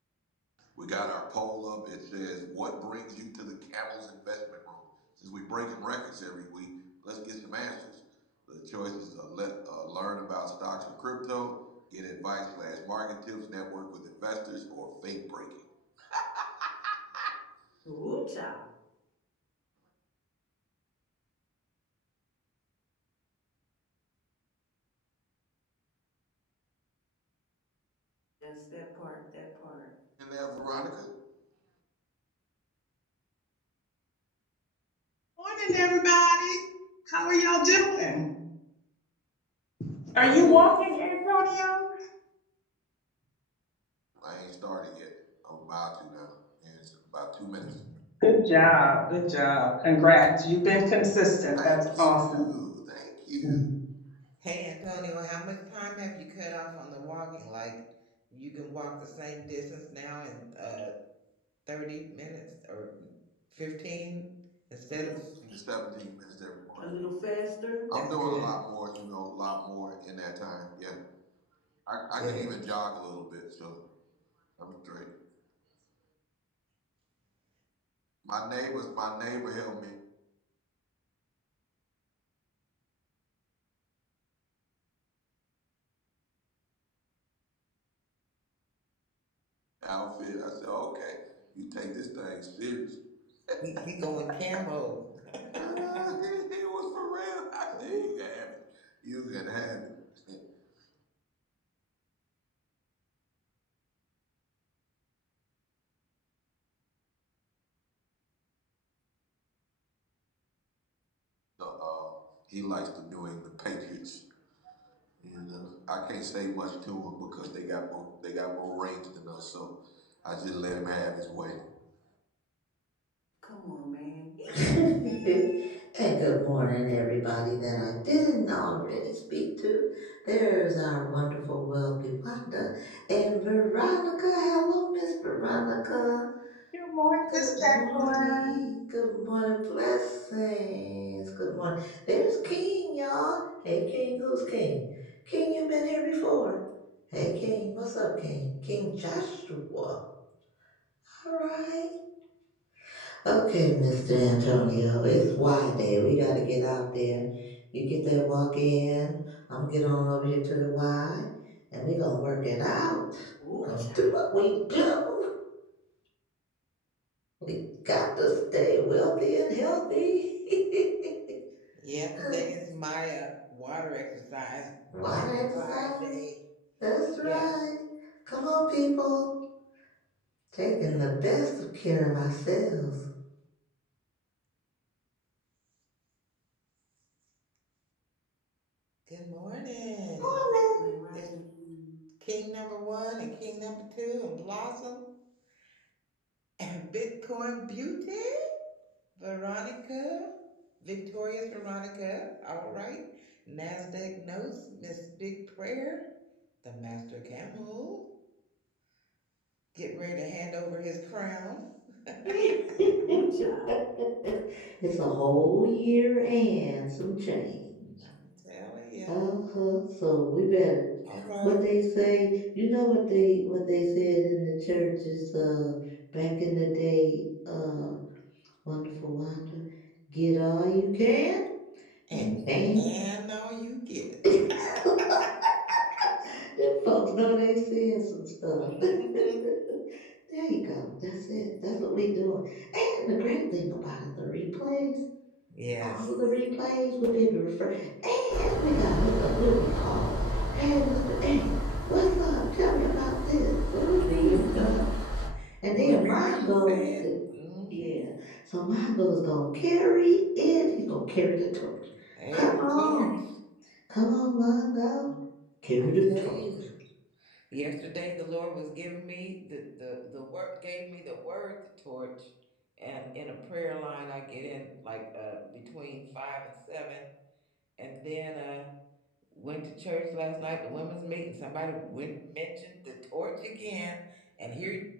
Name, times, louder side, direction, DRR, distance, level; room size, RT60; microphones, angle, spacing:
voice 1, 0.8-4.8 5.2-6.7 7.0-8.0 8.5-11.5 11.9-15.5 16.0-17.4 30.2-31.1 44.2-45.1 45.4-46.3 46.6-47.8 51.6-53.7 65.4-66.8 67.9-71.0 71.9-73.8 74.6-75.1 78.2-80.0 89.8-91.2 91.5-92.9 93.5-93.6 95.5-98.5 99.0-99.9 100.3-100.4 111.6-112.1 112.5-114.2 114.6-114.7 115.2-119.7 120.2-121.7, right 2 dB, 75° right, 3 dB, 0.5 m, -37 dB
voice 2, 17.8-18.7 28.4-29.9 64.9-65.2 66.7-67.9 123.4-124.8 125.1-125.7 163.4-164.0 190.8-192.0 213.0-213.8, left 1 dB, 65° left, -4 dB, 1.2 m, -39 dB
voice 3, 35.4-36.6 37.1-38.2 40.1-41.8 48.2-52.4 53.4-53.7 136.7-138.6, left 1 dB, 35° left, -3 dB, 0.6 m, -23 dB
voice 4, 40.2-40.8 54.4-57.8 58.3-60.9 61.7-63.1 63.5-64.3 64.7-65.3 67.9-68.5 72.1-72.4 93.6-94.9 95.3-95.6 97.7-98.2 171.8-174.7 175.2-176.4 177.2-177.5 189.1-190.3 191.1-191.3 192.2-195.0 195.6-195.8 196.6-198.5 199.2-200.3 200.8-206.0 206.6-208.0 209.7-211.6 212.1-212.4 214.5-214.6 218.0-218.2 218.4-219.2 221.1-221.5 232.1-234.2 234.8-235.1 238.5-239.4 245.5-246.1 254.1-254.8 255.3-258.1 262.2-263.3 265.8-266.7 267.2-271.6 271.8-272.3 272.8-277.0 277.8-278.7 279.4-284.8, right 1 dB, 25° right, 0 dB, 0.6 m, -38 dB
voice 5, 124.5-136.2 137.3-143.4 143.6-144.8 145.3-146.6 147.1-150.0 151.1-151.9 152.8-159.1 159.5-161.3 161.7-163.3 163.7-165.3 167.4-167.6 167.8-171.1 172.2-172.4 174.9-176.1 176.8-177.7 178.3-179.3 180.5-183.0 190.2-190.8 212.2-212.5 212.8-217.7 219.1-220.8 221.1-225.7 226.1-228.0 228.7-229.6 230.1-231.4 232.1-232.8 234.2-245.0 245.8-254.8 255.6-257.1 257.7-261.7 262.0-263.1 263.9-265.2 265.6-266.1, right 1 dB, 50° left, -7 dB, 1.3 m, -27 dB
sound 1, 248.3-255.3, equal, 85° left, 1.3 m, -30 dB
4.6 x 2.1 x 3.0 m, 0.85 s
head